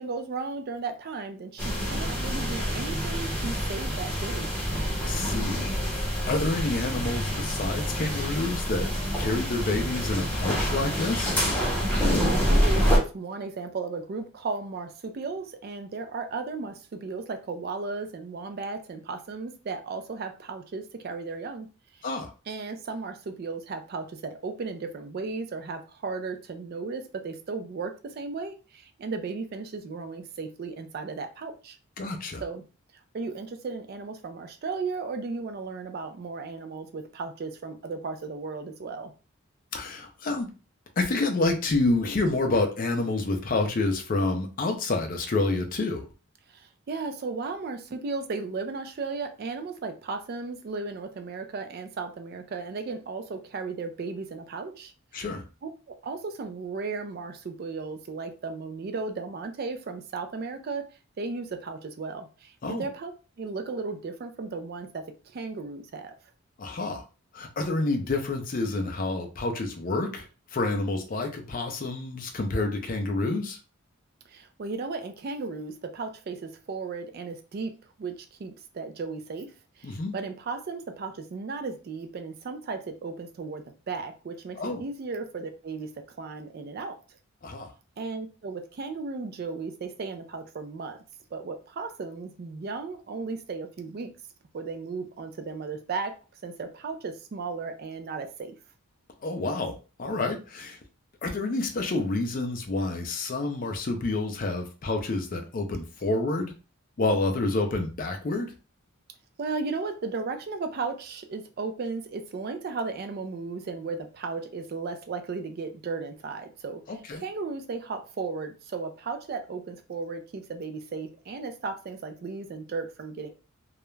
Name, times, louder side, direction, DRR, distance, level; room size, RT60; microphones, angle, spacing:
voice 1, 0.0-4.5 12.2-21.7 21.9-22.1 22.5-31.8 32.4-32.6 33.1-39.1 46.5-55.2 55.6-60.8 61.2-63.1 63.4-66.1 74.3-77.7 78.0-87.2 88.0-91.0 91.3-94.1 94.5-96.1 96.4-98.6 109.4-123.3, right 4 dB, 45° right, 7 dB, 0.3 m, -35 dB
sound 1, 1.6-13.0, equal, 5° left, 0.7 m, -27 dB
voice 2, 5.0-5.8 6.3-8.9 9.2-11.4 22.0-22.3 32.0-32.4 39.7-40.5 41.0-46.0 55.1-55.4 62.6-62.8 66.6-67.0 67.3-73.6 79.8-80.1 84.6-84.8 87.4-87.7 99.2-100.8 101.2-106.5 107.0-108.5 116.9-117.2, left 2 dB, 40° left, 5 dB, 0.4 m, -28 dB
2.3 x 2.0 x 3.1 m, 0.33 s
head